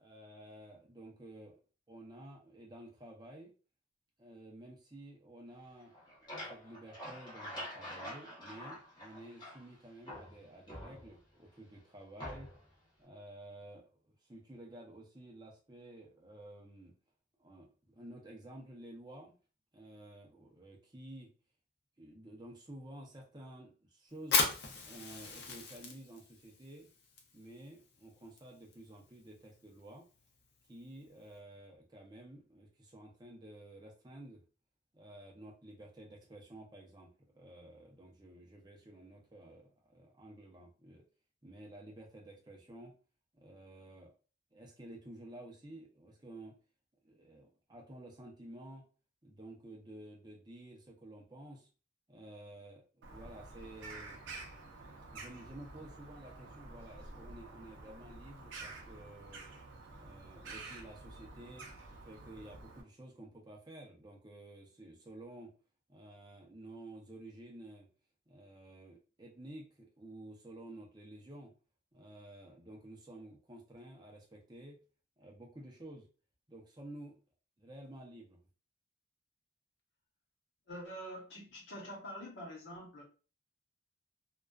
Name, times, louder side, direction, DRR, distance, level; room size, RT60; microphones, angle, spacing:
voice 1, 0.0-1.6 1.9-3.5 4.2-5.9 6.3-12.5 13.0-16.9 17.4-19.3 19.7-21.3 22.0-24.5 24.9-26.9 27.3-30.0 30.7-34.4 34.9-41.0 41.4-42.9 43.3-44.1 44.5-46.5 47.0-48.9 49.2-51.7 52.1-54.2 55.1-59.5 59.9-61.7 62.0-65.5 65.9-67.9 68.3-71.5 71.9-74.8 75.2-76.1 76.5-77.2 77.6-78.4, right 1 dB, 20° right, -1 dB, 0.6 m, -52 dB
sound 1, 5.8-9.7 10.1-11.4 12.2-12.7, equal, 25° left, 0.8 m, -46 dB
Fire, 24.2-31.4, left 4 dB, 60° left, 0.5 m, -39 dB
Bird vocalization bird call bird song, 53.0-62.8, right 3 dB, 75° right, 0.5 m, -50 dB
voice 2, 80.7-83.0, equal, 75° left, -2 dB, 1.0 m, -46 dB
2.3 x 2.3 x 2.3 m, 0.36 s
head